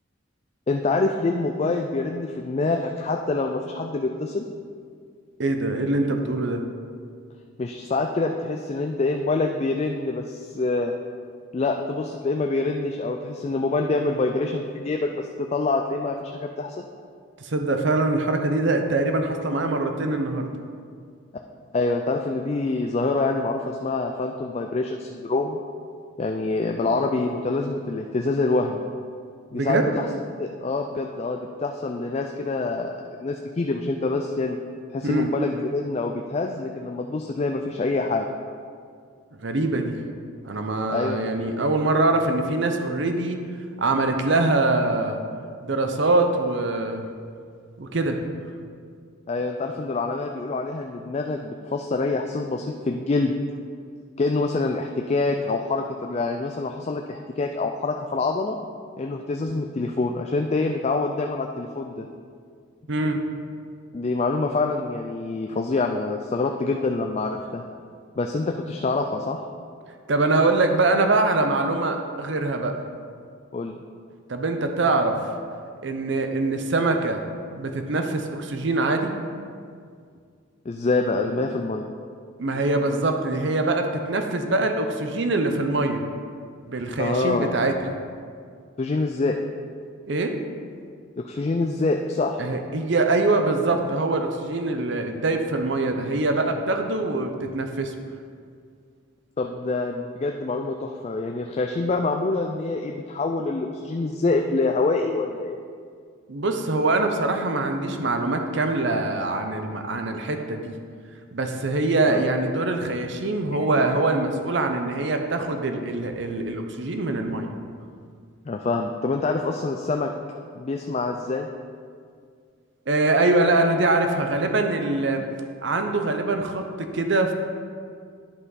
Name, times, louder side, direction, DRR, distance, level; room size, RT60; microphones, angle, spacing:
voice 1, 0.7-4.5 7.6-10.9 11.5-16.8 21.7-25.6 26.2-28.8 29.5-30.1 30.4-34.6 34.9-38.3 40.9-41.2 49.3-53.3 54.2-58.6 59.0-62.1 63.9-67.6 68.2-69.4 73.5-73.8 80.7-81.9 87.0-87.5 88.8-89.4 91.2-92.4 99.4-105.6 112.1-112.2 118.5-120.1 120.5-121.5, left 3 dB, 30° left, 4 dB, 0.3 m, -26 dB
voice 2, 5.4-6.6 17.4-20.5 29.5-29.9 35.0-35.3 39.3-40.0 40.4-43.4 43.8-45.2 45.6-47.1 47.8-48.2 62.9-63.2 70.1-72.8 74.3-75.2 75.8-77.2 77.6-79.1 82.4-86.0 86.7-88.0 90.1-90.4 92.4-97.9 106.3-110.8 111.3-117.5 122.9-125.3 125.6-127.3, right 2 dB, 55° right, 5 dB, 0.7 m, -23 dB
10.5 x 5.6 x 4.0 m, 2.1 s
head